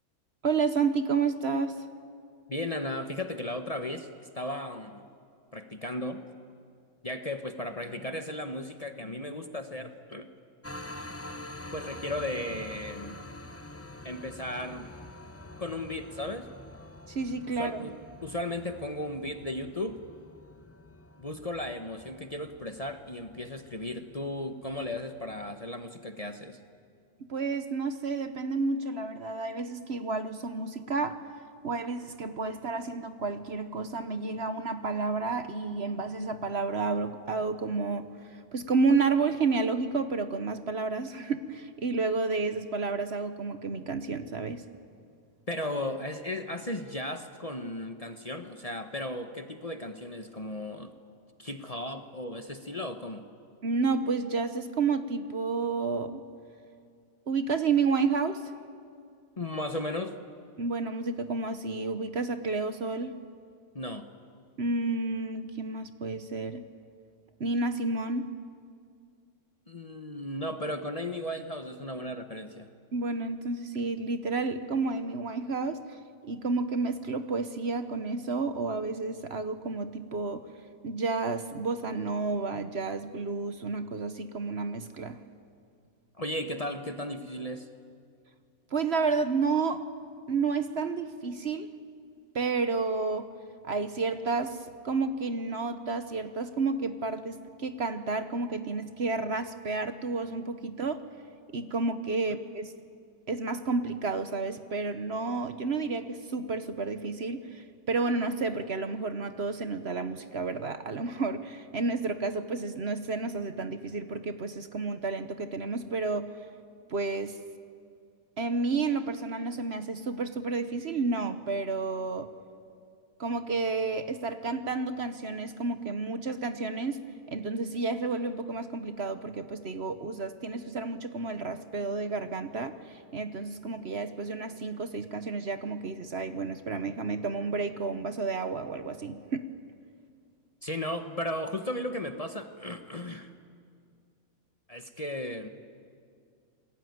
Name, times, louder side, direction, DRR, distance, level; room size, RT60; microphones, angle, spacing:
voice 1, 0.4-1.8 17.1-17.9 27.3-31.2 31.6-44.6 53.6-56.2 57.3-58.5 60.6-63.1 64.6-66.6 67.4-68.3 72.9-76.0 76.2-80.5 80.8-85.2 88.7-89.9 90.3-91.7 92.3-93.3 93.6-101.0 101.5-102.7 103.3-116.3 116.9-117.4 118.4-122.3 123.2-127.0 127.3-139.4, right 4 dB, 50° right, 10 dB, 1.2 m, -31 dB
voice 2, 2.5-4.1 4.3-5.0 5.5-6.2 7.0-10.3 11.7-13.2 14.0-14.9 15.6-16.5 17.6-17.9 18.2-20.0 21.2-26.6 45.5-50.9 51.4-53.2 59.4-60.2 63.7-64.1 69.7-72.7 86.2-87.7 102.3-102.4 140.6-143.3 144.7-145.5, left 1 dB, 30° left, 7 dB, 1.0 m, -35 dB
sound 1, 10.6-25.5, left 1 dB, 15° left, 0.7 m, -47 dB
28.0 x 20.0 x 9.5 m, 2.3 s
omnidirectional pair, 1.5 m